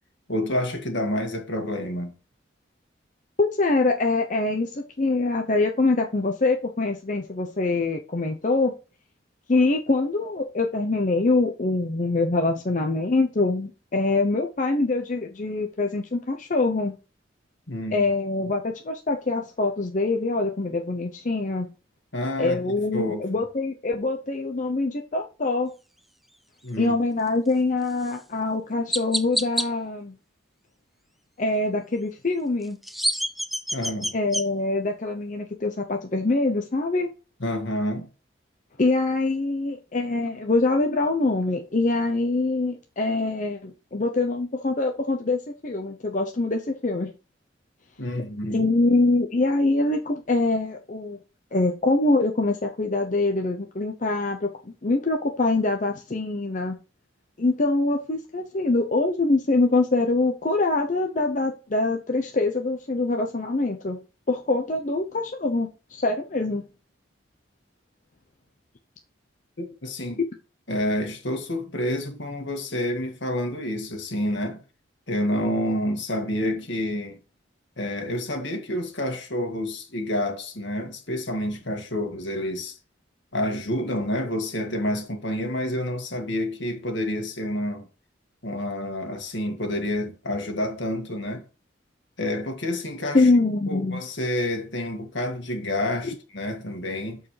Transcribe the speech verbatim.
Ou tu acha que dá mais é problema? Pois é, é, é isso que até ia comentar com você, por coincidência você comentou, que quando eu terminei o, o- o meu relacionamento, é, meu pai me deu de, de presente um cachorro. Hum. Eu vou até te mostrar aqui as fotos dele, olha como ele é bonitinho. Ah, que Eu, eu fofo. botei, eu botei o nome de Totó, em Hum. homenagem a- ao cachorro da, é, daquele filme, Ah, é, daquela menina que tem o sapato vermelho, sabe? aham. E aí, é, eu vou já lembrar o nome. E aí, é, eu botei o nome por conta, por conta desse filme, que eu gosto muito desse filme. Uhum. E, e aí, ele, co- é, o, é, como eu comecei a cuidar dele, limpar, preocu- me preocupar em dar vacina, então eu fui esquecendo. Hoje eu me sei- me considero curada da, da, da tristeza do fim do relacionamento, por conta do cachorro. Sério mesmo. Assim, é, estou surpreso com você me falando isso, assim, né? Eu não sabia que. É, eu sabia que os cachorros e gatos, né? Especialmente cachorros, eles ajudam, né? Você a ter mais companhia, mas eu não sabia que poderia ser uma, uma assim, poderia ajudar tanto, né? É porque assim, cachorro, Sim. você tem um bocado de gasto, né? Também.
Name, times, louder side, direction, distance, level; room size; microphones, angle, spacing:
voice 1, 0.3-2.1 17.7-18.0 22.1-23.4 26.6-26.9 33.7-34.2 37.4-38.1 48.0-48.7 69.6-70.2 70.7-74.6 75.1-77.2 77.8-82.8 83.3-87.9 88.4-91.4 92.2-93.3 93.7-97.2, left 1 dB, 70° left, 1.9 m, -28 dB
voice 2, 3.4-8.7 9.5-16.9 17.9-21.7 22.4-25.7 26.8-30.1 31.4-32.8 34.1-37.1 38.8-47.1 48.5-51.2 51.5-54.5 54.8-56.8 57.4-64.0 64.3-66.6 70.2-70.3 93.1-94.0 96.0-96.1, left 2 dB, 40° left, 0.7 m, -24 dB
Chirp tweet, 28.0-28.2 28.9-29.7 32.6-34.4, equal, ahead, 0.4 m, -27 dB
13.0 x 4.7 x 3.3 m
head